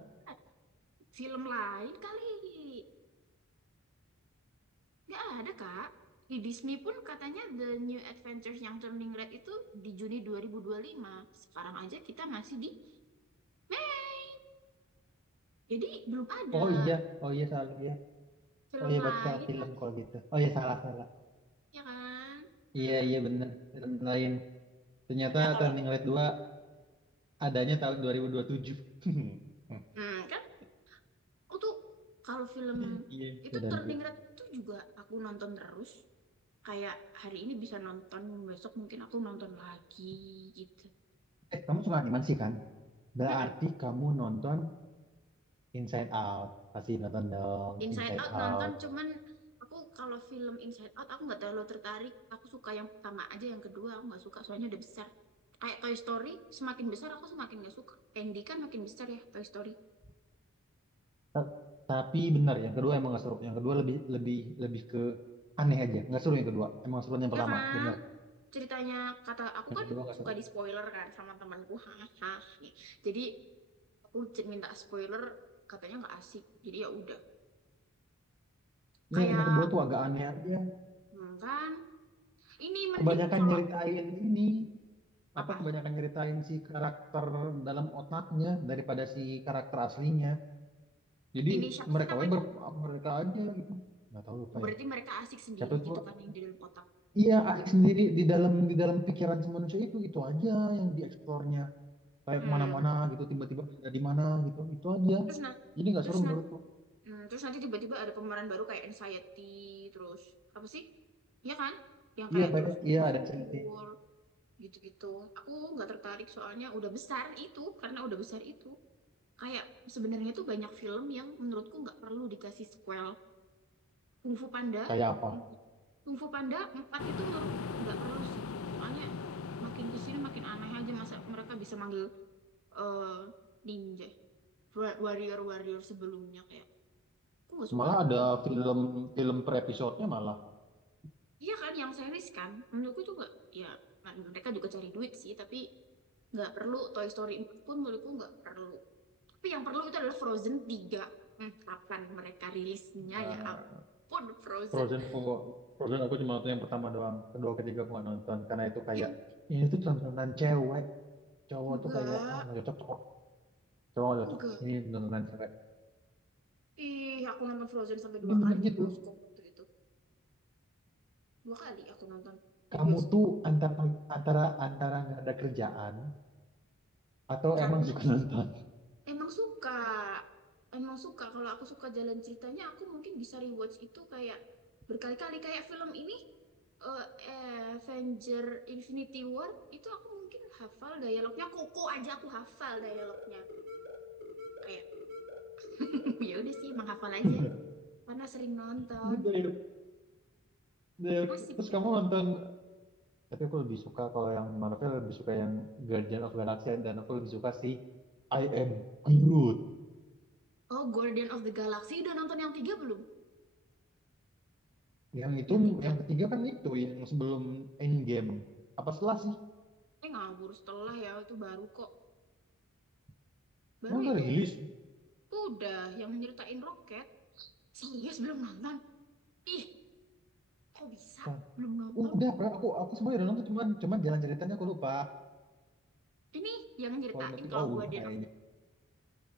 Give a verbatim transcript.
Film lain kali. Nggak ada, Kak. Di Disney pun katanya The New Adventures yang Turning Red itu di Juni dua ribu dua puluh lima. Sekarang aja kita masih di Mei. Jadi belum ada. Oh iya, oh iya salah ya. Film oh iya baca lain. Film kalau gitu. Oh iya salah salah. Ya kan? Iya iya benar. Film lain. Ternyata ya, Turning Red dua adanya tahun dua ribu dua puluh tujuh. Hmm, kan? Oh tuh kalau film iya, itu Turning Red itu juga aku nonton terus. Kayak hari ini bisa nonton, besok mungkin aku nonton lagi gitu. Eh kamu suka animasi kan? Berarti hmm. kamu nonton Inside Out, pasti nonton dong. Inside, Inside Out, Out nonton, cuman aku kalau film Inside Out aku nggak terlalu tertarik. Aku suka yang pertama aja, yang kedua aku nggak suka soalnya udah besar. Kayak Toy Story, semakin besar aku semakin nggak suka. Andy kan makin besar ya Toy Story. Tapi benar yang kedua emang nggak seru. Yang kedua lebih lebih lebih ke aneh aja, nggak seru yang kedua. Emang seru yang pertama, ya, benar. Ceritanya kata aku kan suka di spoiler kan sama temanku, hahaha. Jadi aku minta spoiler, katanya nggak asik. Jadi ya udah. Kayak yang kedua tuh agak aneh aja. Hmm, kan? Ini kebanyakan kalau... nyeritain ini apa? apa? Kebanyakan nyeritain si karakter dalam otaknya daripada si karakter aslinya. Jadi mereka aja ber... mereka aja gitu. Nggak tahu lupa. Berarti ya. Mereka asik sendiri Jatuh gitu kan yang di dalam otak. Iya, asik sendiri di dalam di dalam pikiran si manusia itu itu aja yang dieksplornya. Kayak hmm. mana-mana gitu, tiba-tiba ada di mana gitu, itu aja. Terus, nah, jadi nggak seru menurutku. Hmm, terus nanti tiba-tiba ada pemeran baru kayak anxiety, terus apa sih? Iya kan? Yang kayak iya, terus iya ada anxiety. Gitu-gitu. Aku nggak tertarik soalnya udah besar itu, karena udah besar itu. Kayak sebenarnya tuh banyak film yang menurutku nggak perlu dikasih sequel. Kung Fu Panda. Kayak apa? Kung Fu Panda empat itu nggak perlu sih. Soalnya makin kesini makin aneh aja, masa mereka bisa manggil uh, ninja, warrior-warrior sebelumnya kayak. Aku nggak suka. Malah ada film film per episodenya malah. Iya kan, yang series kan. Menurutku juga ya mereka juga cari duit sih, tapi nggak perlu. Toy Story empat pun menurutku nggak perlu. Tapi yang perlu itu adalah Frozen tiga. Hmm, kapan mereka rilisnya nah, ya ampun Frozen. Frozen aku, Frozen aku cuma nonton yang pertama doang, kedua ketiga aku nggak nonton karena itu kayak ini tuh tontonan cewek, cowok tuh kayak ah nggak cocok kok, cowok nggak cocok, ini tontonan cewek. Ih, aku nonton Frozen sampai dua kali di bioskop waktu itu, dua kali aku nonton. Kamu tuh antara antara antara nggak ada kerjaan atau karena emang suka nonton? Emang suka. Emang suka, kalau aku suka jalan ceritanya aku mungkin bisa rewatch itu kayak berkali-kali. Kayak film ini uh, Avenger Infinity War itu aku mungkin hafal dialognya. Koko aja aku hafal dialognya kayak ya udah sih emang hafal aja karena sering nonton. Terus kamu nonton, tapi aku lebih suka kalau yang Marvel lebih suka yang Guardian of Galaxy dan aku lebih suka si I Am Groot. Oh, Guardian of the Galaxy udah nonton yang tiga belum? Yang itu, yang, yang ketiga kan itu yang sebelum Endgame. Apa setelah sih? Eh ngawur, setelah ya, itu baru kok. Baru oh, itu. Rilis? Udah, yang nyeritain roket. Serius belum nonton? Ih, kok bisa? Nah, belum nonton? Udah, aku aku sebenarnya udah nonton, cuman cuman jalan ceritanya aku lupa. Ini yang nyeritain oh, kalau Guardian of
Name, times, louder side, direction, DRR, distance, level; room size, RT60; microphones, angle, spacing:
voice 1, 1.1-2.8 5.1-5.9 6.3-11.3 11.5-12.7 13.7-14.4 15.7-16.9 18.7-19.7 21.7-22.5 22.8-23.1 25.3-25.7 29.9-30.4 30.9-31.0 31.5-31.8 32.2-33.0 33.4-36.0 36.6-40.9 43.3-43.5 47.8-49.2 49.7-55.1 55.6-59.7 67.3-68.0 68.5-70.0 70.2-73.3 74.1-75.3 75.7-77.2 79.1-79.7 81.1-81.8 82.4-83.6 85.4-85.6 91.5-92.4 94.5-96.9 102.4-102.8 105.3-105.5 106.0-106.4 107.0-110.9 111.4-111.8 112.2-112.7 113.0-113.1 113.4-114.0 114.6-118.8 119.4-123.2 124.2-124.9 125.3-125.4 126.1-128.4 128.8-129.1 129.6-132.1 132.7-133.3 133.6-134.1 134.7-136.6 137.5-138.3 141.4-143.8 144.0-145.7 146.3-148.8 149.4-151.1 151.4-153.6 154.1-155.1 158.9-159.2 161.7-162.4 164.2-164.6 166.8-168.9 169.4-169.7 171.4-172.4 172.7-173.0 177.6-177.9 179.1-180.2 180.7-184.4 184.9-186.2 186.8-193.5 194.6-194.8 195.6-197.4 198.1-199.3 201.3-201.4 201.7-202.0 210.7-213.0 215.5-215.9 220.0-221.9 223.8-224.4 225.3-227.1 227.4-228.8 229.5-229.7 230.7-231.3 231.6-232.2 236.3-238.3, right 3 dB, 70° right, 10 dB, 1.0 m, -39 dB
voice 2, 16.5-18.0 18.8-21.1 22.7-24.4 25.1-26.4 27.4-28.8 29.0-29.4 29.7-29.8 32.8-33.9 41.5-42.6 43.1-44.7 45.7-46.5 46.7-48.7 61.3-61.5 61.9-65.2 65.6-67.9 69.8-70.1 79.1-80.7 83.0-84.8 85.3-90.4 91.3-93.8 94.1-94.7 95.6-96.0 97.1-101.7 102.3-105.3 105.8-106.4 112.3-113.6 124.9-125.3 137.7-140.4 153.2-153.6 154.7-155.5 155.8-159.1 159.5-160.9 161.5-163.0 164.0-164.3 164.6-165.5 168.2-169.0 172.7-176.1 177.3-178.5 197.2-197.5 199.0-199.6 201.0-202.4 203.4-207.8 208.3-209.6 215.1-218.4 218.8-219.4 223.9-224.5 231.2-231.4 232.0-235.1 237.1-238.3, right 1 dB, 20° right, 9 dB, 0.9 m, -31 dB
sound 1, 127.0-131.9, left 4 dB, 75° left, 0.5 m, -40 dB
sound 2, 192.7-197.7, left 3 dB, 50° right, 3.0 m, -45 dB
27.0 x 17.0 x 6.0 m, 1.3 s
head